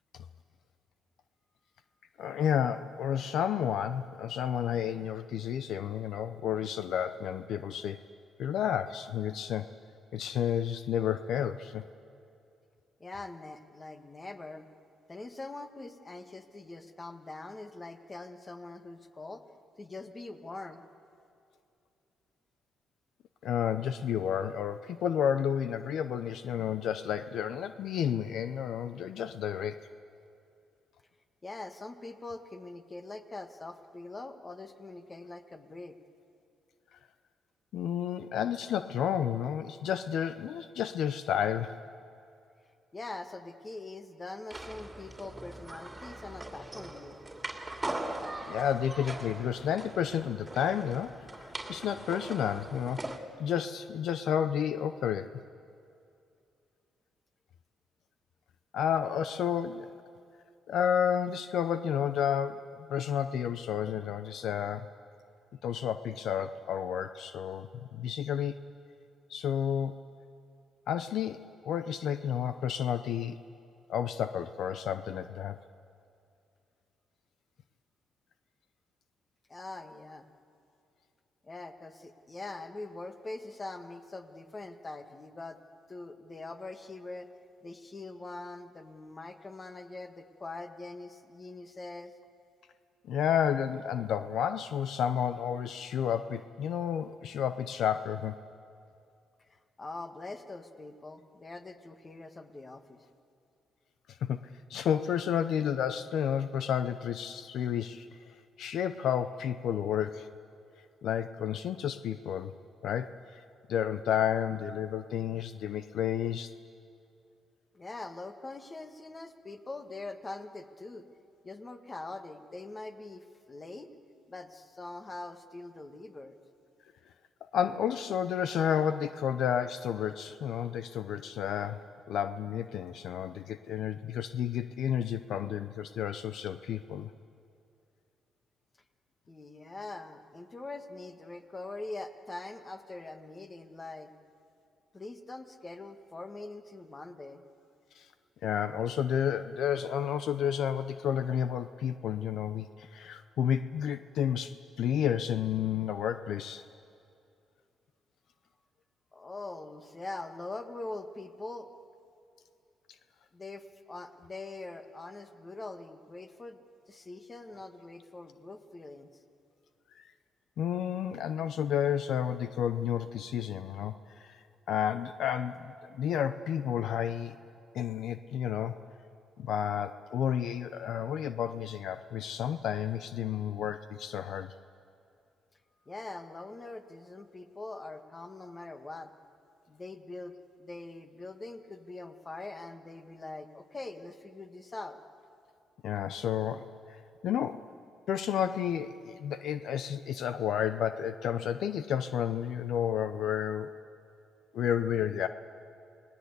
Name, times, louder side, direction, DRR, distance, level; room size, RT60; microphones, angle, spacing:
voice 1, 2.2-8.0 8.4-9.7 10.1-11.8 23.4-29.9 37.7-41.8 48.5-53.0 53.4-55.4 58.7-59.9 60.7-64.9 65.6-68.6 69.3-70.0 70.9-73.4 73.9-75.6 93.1-98.4 104.1-108.1 108.6-110.3 111.0-112.5 112.8-113.4 113.7-116.5 127.5-137.1 148.0-148.1 148.4-156.6 170.6-177.4 177.7-178.8 179.4-184.5 195.8-197.0 197.2-197.7 198.1-203.8 204.5-205.3, left 9 dB, 75° left, 11 dB, 0.6 m, -31 dB
voice 2, 13.0-14.7 15.1-19.4 19.8-20.8 31.4-36.0 42.9-47.2 79.5-80.2 81.4-85.6 85.9-87.3 87.6-92.1 99.5-103.0 117.7-121.0 121.4-123.9 124.3-126.4 139.3-144.1 144.9-147.4 159.1-161.7 163.3-166.6 166.9-169.1 185.8-189.1 189.7-190.3 190.6-195.0, left 2 dB, 30° left, 8 dB, 1.6 m, -43 dB
sound 1, 44.5-53.2, right 1 dB, 15° right, 2.7 m, -41 dB
28.0 x 19.0 x 8.1 m, 2.5 s
cardioid pair, 90°, 0 cm